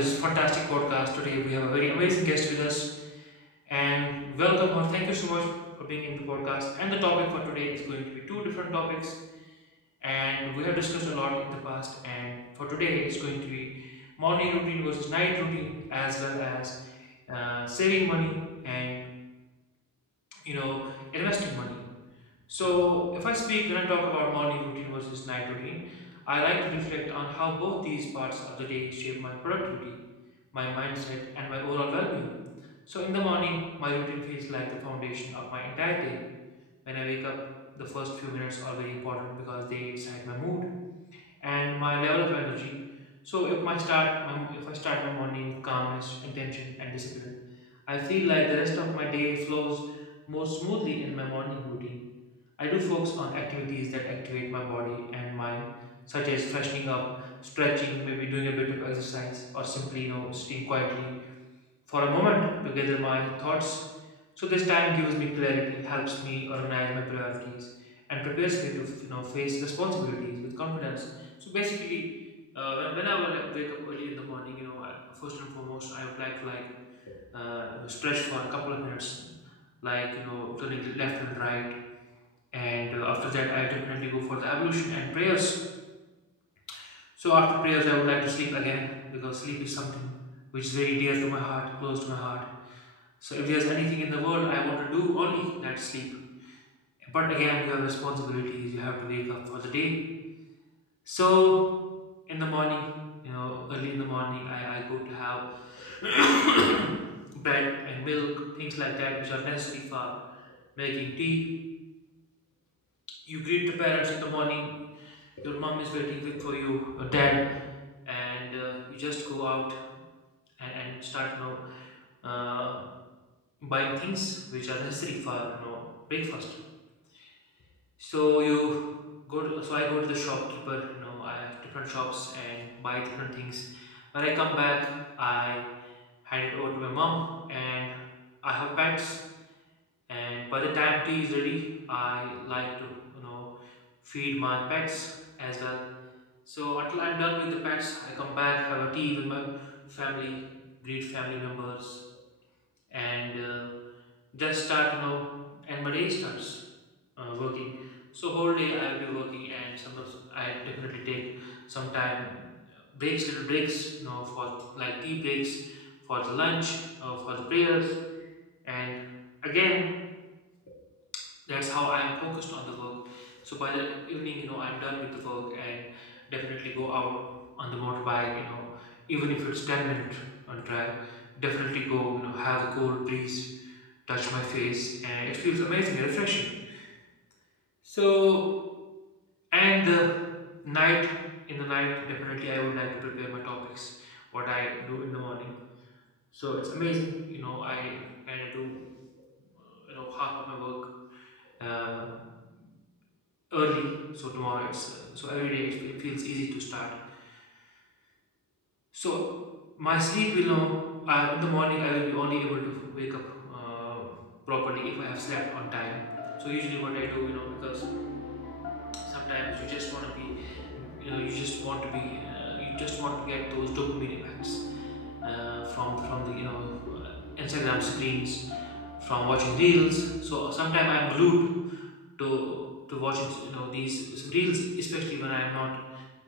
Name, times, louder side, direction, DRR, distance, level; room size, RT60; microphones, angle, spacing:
voice 1, 0.0-3.4 3.7-5.5 5.8-9.1 10.0-18.4 18.6-19.0 20.4-21.8 22.5-30.0 30.5-32.3 32.9-36.2 36.9-37.3 37.7-40.6 41.1-42.7 43.2-47.3 47.9-52.0 52.6-55.7 56.1-61.3 61.9-63.8 64.4-72.0 72.5-74.9 75.2-76.6 77.1-79.3 79.8-81.6 82.5-85.5 86.7-90.1 90.5-92.9 93.2-96.1 96.4-96.6 97.1-100.0 101.1-101.6 102.3-102.8 103.2-106.9 107.3-108.3 108.5-110.1 110.4-110.5 110.8-111.4 113.3-114.7 115.0-117.7 118.1-119.8 120.6-122.0 122.2-122.8 123.6-125.8 126.1-126.5 127.1-127.3 128.0-128.9 129.3-135.9 136.2-137.2 137.5-138.1 138.4-139.2 140.1-143.7 144.1-145.8 146.5-150.4 150.8-152.0 152.9-153.7 154.3-155.2 155.7-156.6 157.2-162.4 162.9-168.3 168.6-169.1 169.4-169.8 171.5-177.1 177.6-183.8 184.1-187.0 187.8-188.5 189.5-190.2 190.6-191.2 191.5-195.5 196.3-198.8 199.6-200.7 201.1-201.3 201.6-202.1 203.5-207.4 208.9-209.2 209.8-214.1 214.5-216.0 216.4-217.8 219.1-225.0 225.2-227.1 227.4-231.9 232.2-236.1, left 2 dB, 55° left, -2 dB, 3.0 m, -30 dB
sound 1, 214.8-230.1, left 1 dB, 85° left, 1.8 m, -39 dB
10.5 x 5.4 x 5.9 m, 1.2 s
cardioid pair, 90°, 35 cm